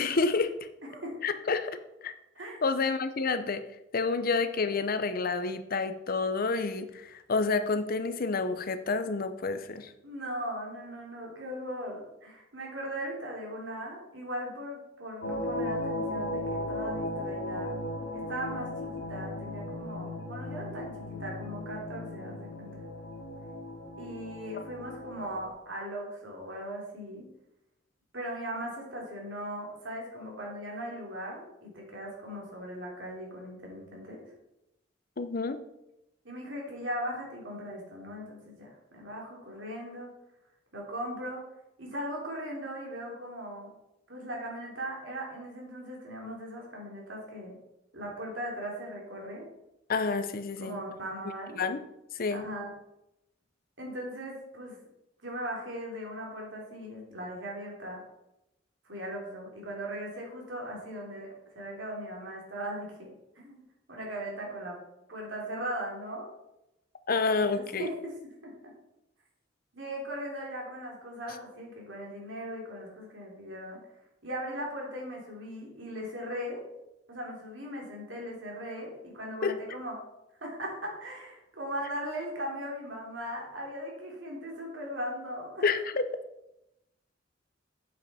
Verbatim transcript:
O sea, imagínate, según yo de que bien arregladita y todo, y, o sea, con tenis sin agujetas, no puede ser. No, no, no, no, qué horror. Me acordé ahorita de una, igual por, por no poner atención de que toda distraída, estaba más chiquita, tenía como, bueno, yo no tan chiquita, como catorce haz de cuenta. Y fuimos como al Oxxo o algo así, pero mi mamá se estacionó, ¿sabes? Como cuando ya no hay lugar y te quedas como sobre la calle con intermitentes. Ujú. Y me dijo de que ya bájate y compra esto, ¿no? Entonces ya me bajo corriendo, lo compro y salgo corriendo y veo como, pues la camioneta era, en ese entonces teníamos de esas camionetas que la puerta de atrás se recorre, Ajá, sí, sí, sí. como manual. ¿Van? Sí. Ajá. Entonces, pues yo me bajé de una puerta así, la dejé abierta, fui al Oxxo y cuando regresé justo así donde se había quedado mi mamá, estaba de que una camioneta con la puerta cerrada, ¿no? Ah, ok. Entonces llegué corriendo ya con las cosas, así que con el dinero y con las cosas que me pidieron. Y abrí la puerta y me subí y le cerré. O sea, me subí, me senté, le cerré. Y cuando volteé como, como a darle el cambio a mi mamá, había de que gente súper random.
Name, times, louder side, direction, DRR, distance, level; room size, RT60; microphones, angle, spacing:
voice 1, 0.0-0.7 1.2-1.8 2.0-2.1 2.6-3.6 3.9-9.9 35.2-35.6 49.9-50.8 51.6-51.8 52.2-52.4 67.1-67.9 79.4-79.5 85.6-85.9, left 4 dB, 50° left, 11 dB, 0.7 m, -29 dB
voice 2, 0.8-1.2 2.3-2.6 10.0-17.7 18.1-22.8 24.0-27.3 28.1-34.2 36.2-40.1 40.7-41.4 41.8-43.7 44.1-47.5 47.9-49.5 50.6-51.6 52.3-52.7 53.8-54.8 55.2-58.0 58.8-63.6 63.9-64.8 65.1-66.3 67.3-68.1 68.4-68.5 69.7-73.8 74.2-76.6 77.1-80.0 80.4-85.7, equal, 80° right, -1 dB, 3.1 m, -39 dB
sound 1, 15.2-25.5, left 1 dB, 80° left, 1.6 m, -36 dB
8.5 x 7.7 x 4.2 m, 0.88 s
head